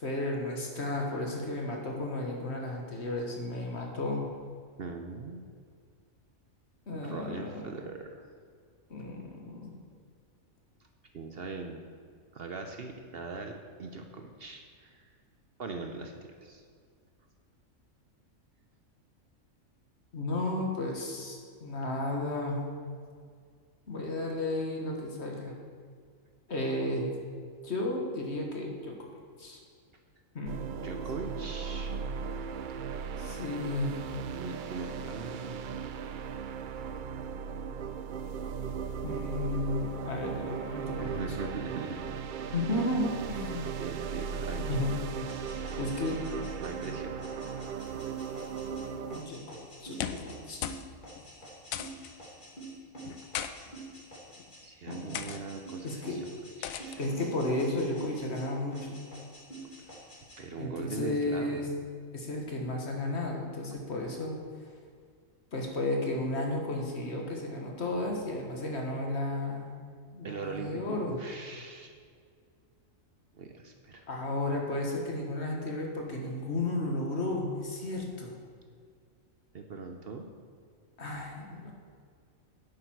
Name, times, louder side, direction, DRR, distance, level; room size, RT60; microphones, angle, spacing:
voice 1, 0.0-4.2 6.9-7.6 8.9-9.7 20.1-22.6 23.9-25.5 26.5-27.1 27.6-29.1 29.4-29.6 30.3-30.5 33.2-33.9 39.0-41.5 42.5-43.8 44.7-44.9 45.8-46.2 49.1-50.6 54.9-55.2 55.8-56.2 57.0-58.9 60.6-61.7 62.1-64.4 65.5-69.7 70.1-71.2 74.1-78.3 81.0-81.7, left 2 dB, 55° left, 0 dB, 1.8 m, -33 dB
voice 2, 4.8-5.4 6.9-8.3 11.1-11.8 12.3-15.1 15.6-16.6 30.7-31.9 34.3-35.7 41.0-42.0 42.4-42.6 43.6-44.8 46.6-47.2 54.6-56.3 56.6-57.0 60.4-61.7 70.2-72.0 73.3-74.1 79.5-80.3, right 4 dB, 55° right, 4 dB, 0.9 m, -41 dB
sound 1, 30.5-49.2, right 6 dB, 80° right, 0.4 m, -37 dB
sound 2, 45.3-54.6 54.9-56.5 56.8-58.5 58.7-60.4, right 2 dB, 35° left, 2.7 m, -47 dB
sound 3, 49.8-50.4 50.6-50.9 51.2-51.3 51.7-52.1 53.0-53.5 54.3-54.5 55.1-55.4 56.6-57.0, left 10 dB, 90° left, 1.0 m, -36 dB
11.0 x 8.1 x 4.6 m, 2.1 s
omnidirectional pair, 1.4 m